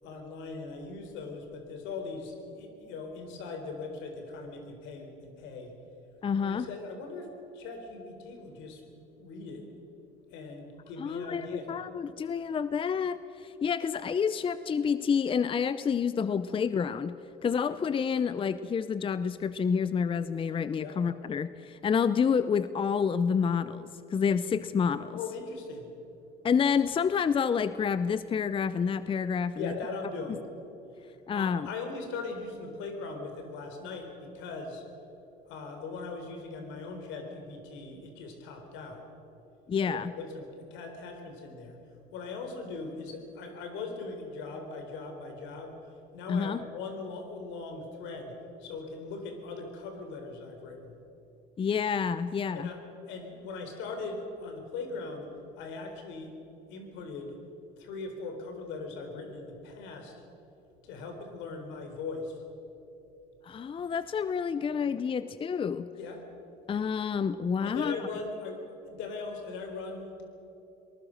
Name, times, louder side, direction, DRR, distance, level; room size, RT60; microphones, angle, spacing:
voice 1, 0.0-5.7 6.4-8.8 9.2-9.7 10.3-11.7 20.8-21.0 25.1-25.9 29.5-30.5 31.3-34.8 35.4-39.0 39.8-41.8 42.1-45.7 46.1-51.0 52.5-52.8 53.1-55.3 55.6-56.3 56.7-57.4 57.8-60.1 60.8-62.4 66.0-66.2 67.6-70.2, left 3 dB, 75° left, 5 dB, 4.2 m, -40 dB
voice 2, 6.2-6.7 11.0-25.2 26.4-29.7 30.3-30.4 31.3-31.7 39.7-40.1 46.3-46.6 51.6-52.7 63.4-65.9 66.7-68.1, left 6 dB, 25° left, 14 dB, 0.6 m, -29 dB
23.5 x 19.5 x 6.6 m, 3.0 s
supercardioid pair, 100°, 19 cm